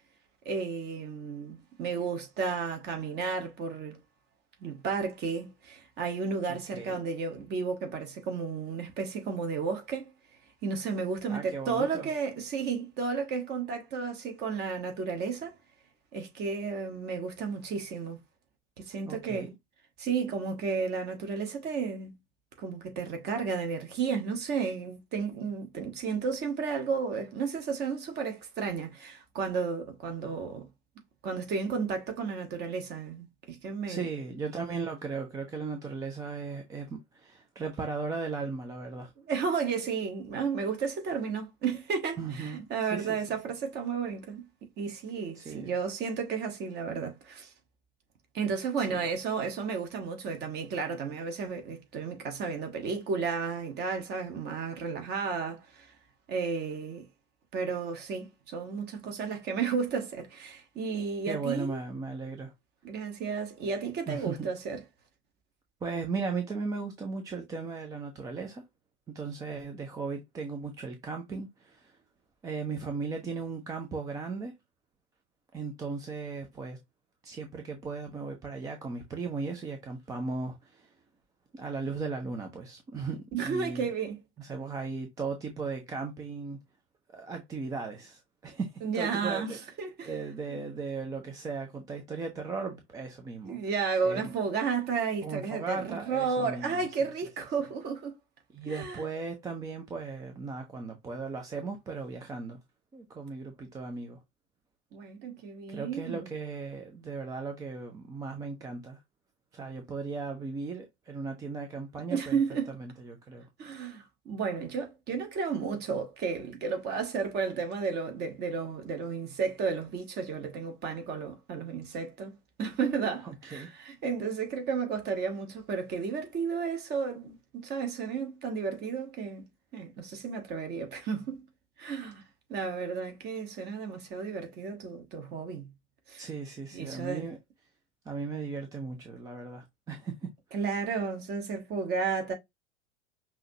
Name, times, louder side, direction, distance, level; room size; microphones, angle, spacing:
voice 1, 0.4-4.0 4.6-10.1 10.6-15.5 16.1-18.2 18.8-19.5 20.0-22.1 22.6-30.7 31.2-34.1 39.3-47.5 48.3-55.9 56.3-57.1 57.5-61.8 62.8-64.8 83.3-84.2 88.8-90.1 90.5-90.6 93.5-98.1 98.7-99.1 104.9-106.3 112.1-112.7 113.6-129.5 129.7-131.5 131.8-132.2 132.5-135.7 136.1-136.2 136.7-137.3 140.5-142.3, right 5 dB, 30° right, 1.1 m, -33 dB
voice 2, 11.3-12.1 19.1-19.5 33.9-39.1 42.2-43.2 45.4-45.7 48.8-49.0 61.3-62.5 64.1-64.5 65.8-68.6 69.1-71.9 72.4-74.5 75.5-76.8 77.2-80.9 81.5-83.9 84.4-86.6 87.1-89.6 90.1-93.6 94.0-94.3 95.2-96.8 98.5-102.6 102.9-104.2 105.7-109.0 109.5-112.4 112.7-113.5 123.2-123.7 136.2-137.4 138.1-140.1, right 4 dB, 10° right, 0.5 m, -37 dB
5.5 x 2.8 x 2.7 m
figure-of-eight pair, 90°, 36 cm